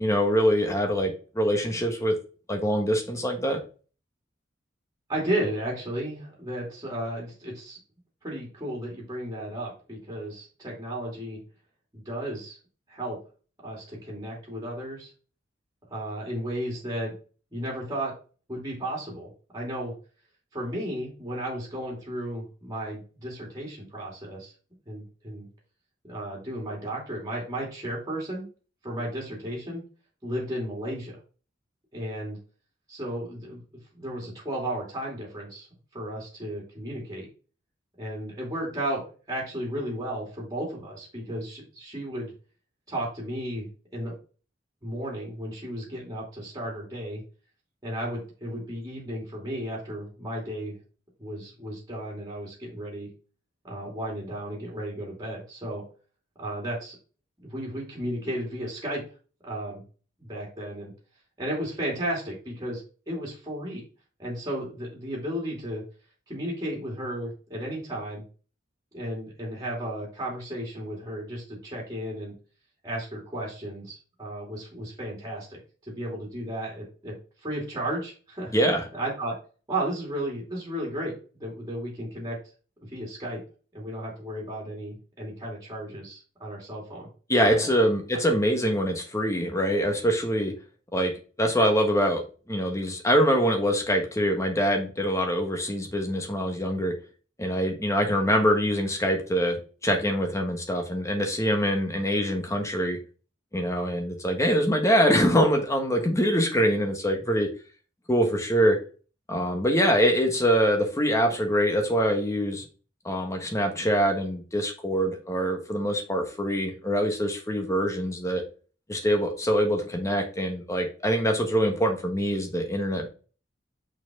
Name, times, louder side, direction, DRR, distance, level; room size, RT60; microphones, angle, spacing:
voice 1, 0.0-2.1 2.5-3.6 78.5-78.8 87.3-90.5 90.9-92.2 92.5-96.9 97.4-99.6 99.8-103.0 103.5-107.5 108.1-108.8 109.3-112.6 113.0-118.4 118.9-123.1, equal, 15° left, 3 dB, 1.4 m, -24 dB
voice 2, 5.1-7.8 8.2-11.4 11.9-12.6 12.9-13.2 13.6-15.1 15.9-17.1 17.5-18.1 18.5-19.9 20.5-24.5 24.8-25.5 26.0-28.4 28.8-29.8 30.2-31.2 31.9-32.4 32.9-33.6 33.9-35.7 35.9-37.3 38.0-42.3 42.9-44.2 44.8-47.2 47.8-50.8 51.2-53.1 53.6-55.8 56.4-56.9 57.4-59.0 59.4-59.8 60.2-60.9 61.4-63.8 64.2-65.8 66.3-68.2 68.9-72.3 72.8-75.6 75.9-77.2 77.4-78.5 78.9-79.3 79.7-82.4 82.9-83.4 83.7-87.1 87.5-87.7, right 1 dB, 20° right, -3 dB, 2.5 m, -34 dB
5.8 x 4.7 x 3.6 m, 0.37 s
head